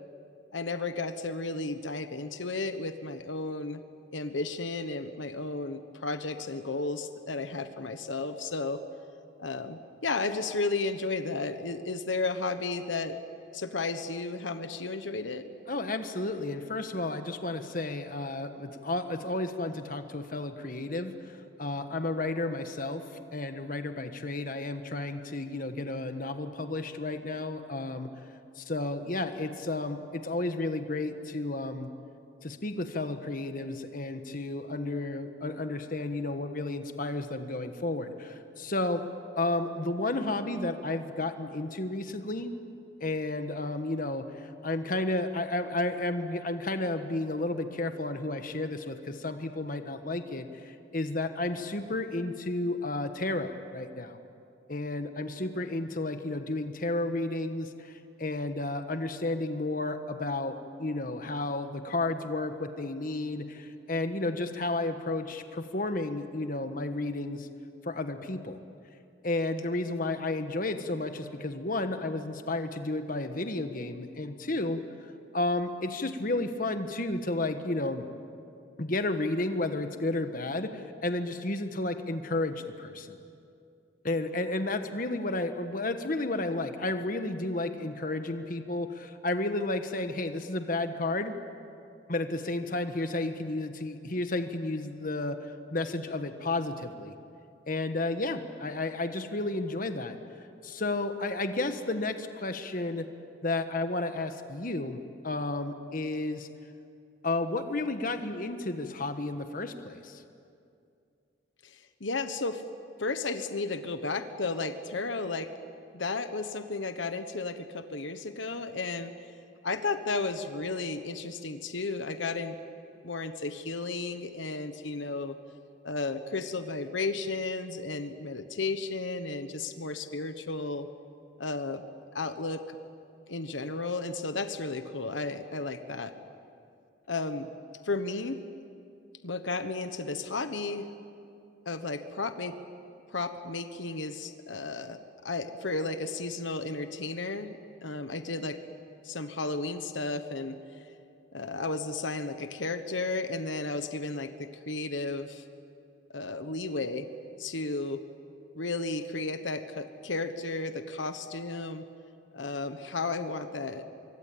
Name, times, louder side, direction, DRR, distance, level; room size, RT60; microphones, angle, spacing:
voice 1, 0.5-3.8 4.1-8.8 9.4-13.2 13.5-15.5 111.6-112.6 113.0-115.5 115.9-119.1 119.6-122.6 123.0-125.4 125.8-130.9 131.4-131.8 132.1-132.8 133.3-136.1 137.1-137.5 137.8-138.4 139.2-140.9 141.7-142.6 143.1-148.6 149.0-150.6 151.3-155.4 156.1-157.1 157.4-158.0 158.5-161.9 162.3-163.9, left 3 dB, 90° left, 9 dB, 1.2 m, -33 dB
voice 2, 15.7-23.0 23.3-28.1 28.6-31.9 32.4-39.0 39.4-42.5 43.0-54.2 54.7-67.5 67.9-68.6 69.2-74.8 75.3-78.1 78.8-83.2 84.0-91.3 92.1-97.1 97.7-100.2 100.6-103.1 103.4-106.5 107.2-110.2, left 2 dB, 45° left, 8 dB, 1.4 m, -32 dB
25.5 x 23.5 x 8.6 m, 2.5 s
head